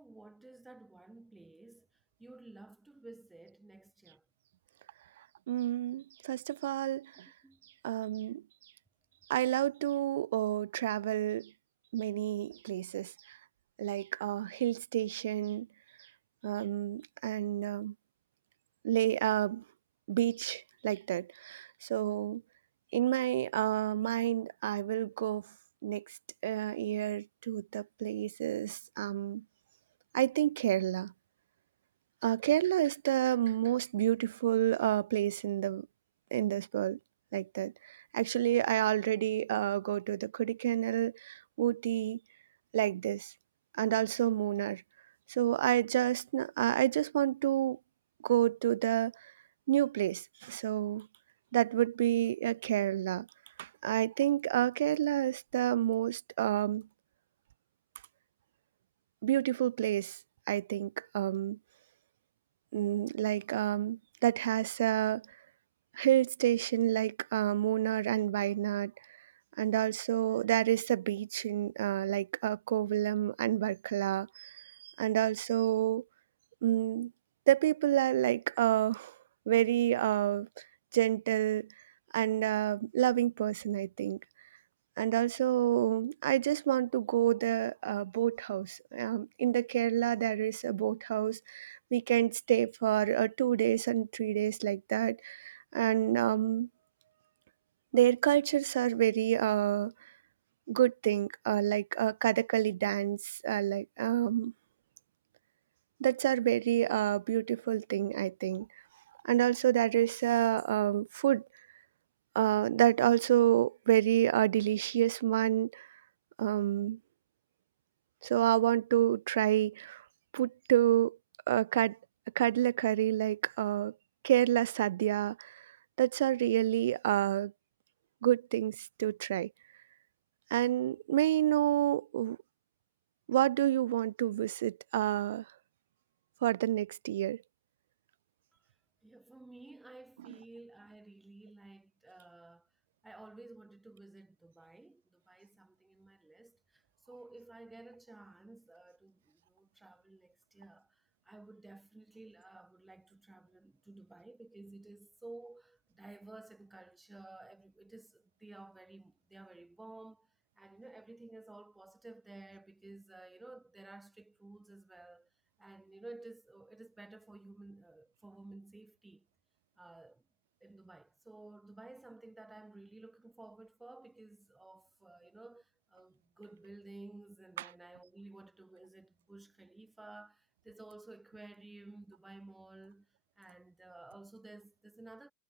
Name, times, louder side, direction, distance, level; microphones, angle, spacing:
voice 1, 0.0-1.9 2.2-4.2 7.4-7.6 139.0-142.7 143.0-146.8 147.1-150.9 151.2-160.3 160.6-165.3 165.6-169.3 169.8-170.2 170.6-183.1 183.4-185.3, right 2 dB, 5° right, 3.1 m, -54 dB
voice 2, 5.5-7.3 7.8-8.4 9.3-11.5 11.9-13.4 13.8-15.7 16.4-17.9 18.8-19.6 20.1-22.4 22.9-25.4 25.8-26.0 26.4-29.4 30.1-31.1 32.2-35.9 36.3-37.0 37.3-42.2 42.7-43.3 43.8-44.8 45.3-47.8 48.2-49.1 49.7-51.1 51.5-53.3 53.6-56.9 59.2-60.2 60.5-61.6 62.7-65.2 65.9-68.9 69.6-76.0 76.6-77.1 77.5-79.1 79.5-80.5 80.9-81.7 82.1-84.2 85.0-96.7 97.9-99.9 100.7-104.5 106.0-108.7 109.2-111.5 112.3-115.9 116.4-117.0 118.2-120.0 120.3-121.2 121.5-122.0 122.3-123.9 124.2-125.6 126.0-127.5 128.2-129.5 130.5-132.4 133.3-135.4 136.4-137.4, right 13 dB, 60° right, 1.0 m, -29 dB
figure-of-eight pair, 90°, 0 cm